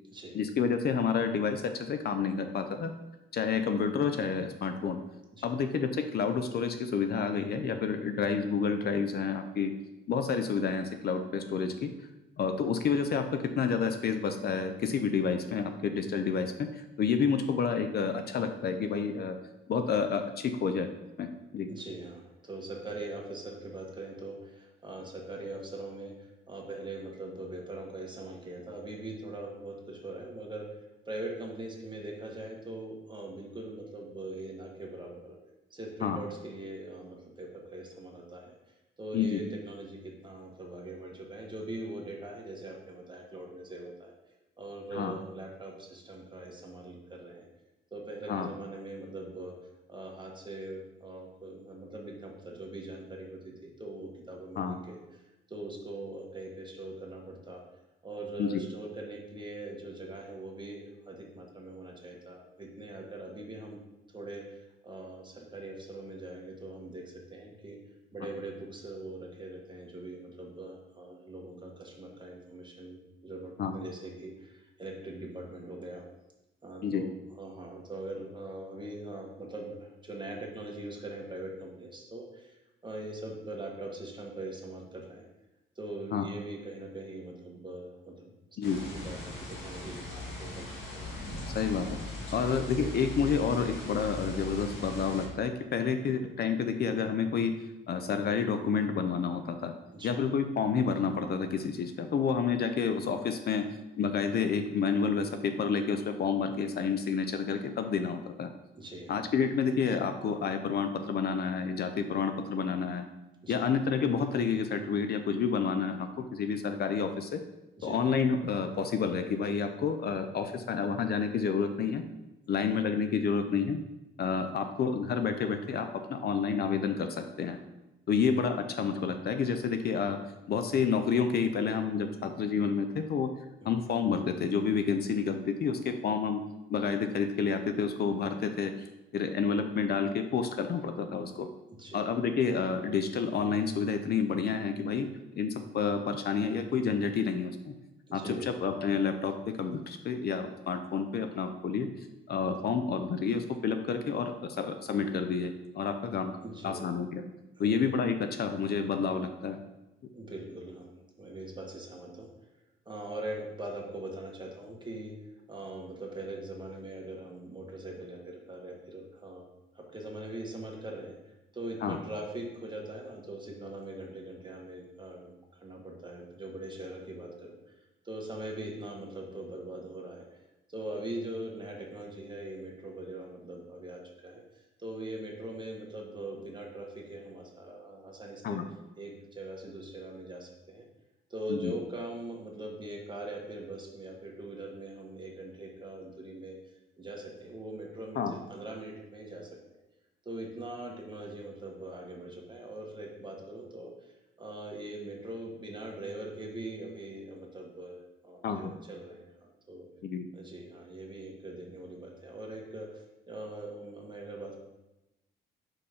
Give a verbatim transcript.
जी, जिसकी वजह से हमारा डिवाइस अच्छे से काम नहीं कर पाता था, चाहे कंप्यूटर हो, चाहे स्मार्टफ़ोन। अब जी, देखिए जब से क्लाउड स्टोरेज की सुविधा आ गई है या फिर ड्राइव्स, गूगल ड्राइव्स हैं आपकी, बहुत सारी सुविधाएँ हैं ऐसे क्लाउड पे स्टोरेज की। अ, तो उसकी वजह से आपका कितना ज़्यादा स्पेस बचता है किसी भी डिवाइस में, आपके डिजिटल डिवाइस में, तो ये भी मुझको बड़ा एक अ, अच्छा लगता है कि भाई अ, बहुत अ अ, अच्छी खोज है इसमें। जी। जी हाँ। तो सरकारी ऑफ़िसर की बात करें तो अ, सरकारी अफ़सरों में अ, पहले मतलब पेपरों का इस्तेमाल किया था, अभी भी थोड़ा बहुत कुछ हो रहा है, मगर प्राइवेट कंपनीज़ की में देखा जाए तो अ, बिल्कुल मतलब ये ना के बराबर सिर्फ़ हाँ। प्रिंटआउट्स के लिए अ, मतलब पेपर का इस्तेमाल होता है। तो ये जी, टेक्नोलॉजी कितना मतलब आगे बढ़ चुका है, जो भी वो डेटा है जैसे आपने बताया क्लाउड में सेव होता है और हाँ, लैपटॉप सिस्टम का इस्तेमाल कर रहे हैं। तो पहले के हाँ, ज़माने में मतलब अ, हाथ से अ, क मतलब लिखना पड़ता, जो भी जानकारी होती थी, तो वो किताबों में हाँ, लिख के, तो उसको कहीं पे स्टोर करना पड़ता और जी, स्टोर करने के लिए जो जगह है, वो भी अधिक मात्रा में होना चाहिए था। इतने अगर अभी भी हम थोड़े अ, सरकारी अफ़सरों में जाएँगे, तो हम देख सकते हैं कि हाँ, बड़े-बड़े बुक्स वो रखे रहते हैं, जो भी मतलब अ, लोगों का, कस्टमर का इन्फॉर्मेशन ज़रूरत हाँ, पड़ता है, जैसे कि इलेक्ट्रिक डिपार्टमेंट हो गया। हाँ, जी, तो हाँ, हाँ, तो अगर अ, अभी अ, मतलब जो नया टेक्नोलॉजी यूज़ कर रहे हैं प्राइवेट कंपनीज़ तो अ, ये सब लैपटॉप सिस्टम का इस्तेमाल कर रहे हैं। तो हाँ, ये भी कहीं न कहीं मतलब अ, मतलब जी। सुविधा है, टेक्नोलॉजी आगे बढ़ चुकी है। सही बात है। जी, और देखिए एक मुझे और एक बड़ा अ, ज़बरदस्त बदलाव लगता है कि पहले के टाइम पे देखिए अगर हमें कोई अ, सरकारी डॉक्यूमेंट बनवाना होता था या जी, फिर कोई फॉर्म ही भरना पड़ता था किसी चीज़ का, तो वो हमें जाके उस ऑफ़िस में बाकायदे एक मैनुअल वैसा पेपर लेके उसपे फॉर्म भर के साइन सिग्नेचर करके तब देना होता था। जी, आज की डेट में देखिए आपको आय प्रमाण पत्र बनाना है, जाति प्रमाण पत्र बनाना है या जी, अन्य तरह के बहुत तरीके के सर्टिफ़िकेट या कुछ भी बनवाना है आपको किसी भी सरकारी ऑफ़िस से, तो जी, ऑनलाइन अ, पॉसिबल है कि भाई आपको अ, ऑफ़िस अ, वहाँ जाने की ज़रूरत नहीं है, लाइन में लगने की ज़रूरत नहीं है। अ, आपको घर बैठे-बैठे आप अपना ऑनलाइन आवेदन कर सकते हैं। तो ये बड़ा अच्छा मुझको लगता है कि जैसे देखिए अ, बहुत सी नौकरियों के ही पहले हम जब छात्र जीवन में थे तो हम हुँ, फॉर्म भरते थे, जो भी वैकेंसी निकलती थी उसके फॉर्म हम बाकायदे खरीद के ले आते थे, उसको भरते थे, फिर एनवेलप में डाल के पोस्ट करना पड़ता था उसको। और जी, अब देखिए अ, डिजिटल ऑनलाइन सुविधा इतनी बढ़िया है कि भाई इन सब प परेशानियाँ या कोई झंझट ही नहीं है उसमें। आप जी, चुपचाप अपने लैपटॉप पे, कंप्यूटर पे या स्मार्टफ़ोन पे अपना खोलिए अ, फॉर्म और भरिए उसको फ़िल अप करके और सब सबमिट कर दीजिए और आपका काम जी, आसान हो गया। तो ये भी बड़ा एक अच्छा मुझे बदलाव लगता है। बिल्कुल, हाँ, मैं भी इस बात से सहमत हूँ। अ, और एक बात आपको बताना चाहता हूँ कि अ, मतलब पहले के ज़माने में अगर हम मोटरसाइकिल या फिर कार या फिर हाँ, अब के ज़माने में भी इस्तेमाल कर रहे हैं, तो इतना हाँ, ट्रैफ़िक हो जाता है ना, तो सिग्नलों में घंटे-घंटे हमें अ, खड़ना पड़ता है, जो बड़े शहरों की बात करूँ, तो समय भी इतना मतलब बर्बाद हो रहा है। तो अभी जो नया टेक्नोलॉजी है, ये मेट्रो वग़ैरह मतलब अभी आ चुका है, तो ये मेट्रो में मतलब बिना ट्रैफ़िक के हम आसा आसानी से हाँ। एक जगह से दूसरी जगह में जा सकते हैं। तो जी, जो काम मतलब ये कार या फिर बस में या फिर टू व्हीलर में हम एक घंटे का दूरी में जा सकते हैं, वो मेट्रो में हाँ, सिर्फ़ पंद्रह मिनट में ही जा सकते हैं। तो इतना टेक्नोलॉजी मतलब आगे बढ़ चुका है और एक बात करूँ तो अ, ये मेट्रो बिना ड्राइवर के भी अभी मतलब अ, हाँ, हाँ। च चल रहे हैं। हाँ, तो जी, जी हाँ, ये भी एक देखने वाली बात है और एक अ, म मैं अगर बात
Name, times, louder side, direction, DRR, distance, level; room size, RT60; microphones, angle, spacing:
voice 1, 0.3-2.9 3.3-5.0 5.4-9.7 10.1-11.9 12.4-19.4 19.7-20.9 21.2-21.7 36.0-36.2 39.1-39.4 44.9-45.2 48.3-48.5 54.6-54.8 58.4-58.6 73.6-73.9 76.8-77.1 86.1-86.3 88.6-88.8 91.4-92.0 92.3-97.5 97.9-99.7 100.0-103.6 104.0-108.5 109.1-113.1 113.5-117.4 117.8-122.0 122.5-123.8 124.2-127.6 128.1-130.2 130.5-133.3 133.6-136.4 136.7-138.7 139.1-141.5 141.9-145.1 145.4-147.7 148.1-151.9 152.3-156.3 156.6-157.2 157.6-159.6 171.8-172.0 188.4-188.7 191.5-191.7 198.2-198.3 208.4-208.7 210.0-210.3, left 6 dB, 55° left, 8 dB, 0.5 m, -29 dB
voice 2, 21.7-30.8 31.0-35.4 35.7-44.1 44.6-47.5 47.9-49.5 49.9-55.2 55.5-57.6 58.0-63.8 64.1-67.8 68.1-76.0 76.6-85.2 85.7-88.2 88.6-91.1 92.2-92.4 96.0-96.1 99.9-100.1 108.8-109.1 113.4-113.5 117.8-118.0 133.6-133.7 141.8-142.0 148.1-148.5 156.4-156.9 157.6-157.8 160.1-162.3 162.8-165.1 165.5-169.5 169.7-177.8 178.0-180.4 180.7-188.6 189.0-190.9 191.3-196.6 197.0-199.8 200.2-209.9 210.3-214.6, right 1 dB, 25° right, 0 dB, 1.5 m, -42 dB
sound 1, 88.6-95.3, left 1 dB, 75° left, 1.8 m, -40 dB
4.8 x 4.4 x 5.7 m, 0.97 s
cardioid pair, 90°, 20 cm